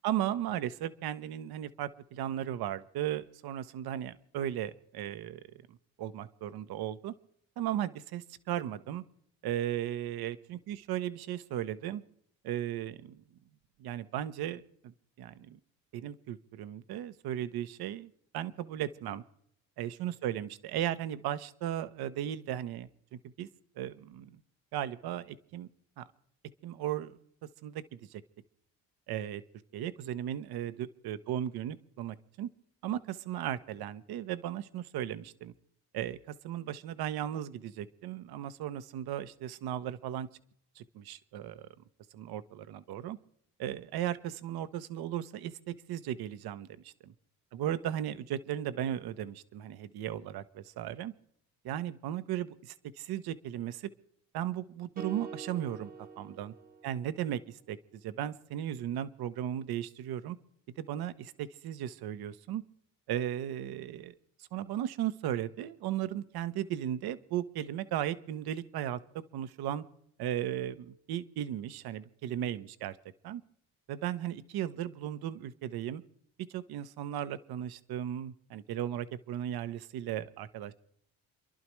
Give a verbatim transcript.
Ama maalesef kendinin, hani, farklı planları vardı. Sonrasında, hani, öyle, emm, olmak zorunda oldu. Tamam, hadi ses çıkarmadım. Eee, çünkü şöyle bir şey söyledim. Emm, yani, bence, yani, benim kültürümde söylediği şey ben kabul etmem. Eee, şunu söylemişti, eğer, hani, başta, eee, değil de, hani, çünkü biz, emm, galiba ekim, ha, ekim ortasında gidecektik, eee, Türkiye'ye kuzenimin, eee, dö eee, doğum gününü kutlamak için ama kasıma ertelendi ve bana şunu söylemişti. Eee, kasımın başına ben yalnız gidecektim ama sonrasında, işte, sınavları falan çık çıkmış, ımm, kasımın ortalarına doğru. Eee, eğer kasımın ortasında olursa isteksizce geleceğim demiştim. Bu arada, hani, ücretlerini de ben ö ödemiştim, hani, hediye olarak vs. Yani, bana göre bu isteksizce kelimesi ben bu bu durumu aşamıyorum kafamdan. Yani, ne demek isteksizce? Ben senin yüzünden programımı değiştiriyorum. Bir de bana isteksizce söylüyorsun. Eee, sonra bana şunu söyledi. Onların kendi dilinde bu kelime gayet gündelik hayatta konuşulan, eee, bir dilmiş, hani, bir kelimeymiş gerçekten ve ben, hani, iki yıldır bulunduğum ülkedeyim. Birçok insanlarla tanıştım. Hani, genel olarak hep buranın yerlisiyle arkadaş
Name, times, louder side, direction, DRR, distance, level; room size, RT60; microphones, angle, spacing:
voice 1, 0.0-5.4 5.7-7.1 7.6-9.0 9.4-12.0 12.4-13.2 13.8-15.6 15.9-19.2 19.8-23.5 23.8-24.4 24.7-25.7 26.0-26.1 26.6-27.2 27.6-27.8 28.1-28.2 29.1-29.4 29.7-32.5 32.8-35.5 35.9-36.2 36.4-40.3 40.8-41.7 42.1-43.2 43.6-47.1 47.5-51.1 51.6-53.9 54.3-56.5 56.8-60.4 60.8-62.6 63.1-69.0 69.3-69.8 70.2-73.0 73.2-73.4 73.9-76.0 76.5-80.7, right 11 dB, 65° right, 13 dB, 0.9 m, -36 dB
sound 1, 55.0-57.3, right 5 dB, 20° right, 1.0 m, -45 dB
29.5 x 11.5 x 3.1 m, 0.67 s
supercardioid pair, 75°, 40 cm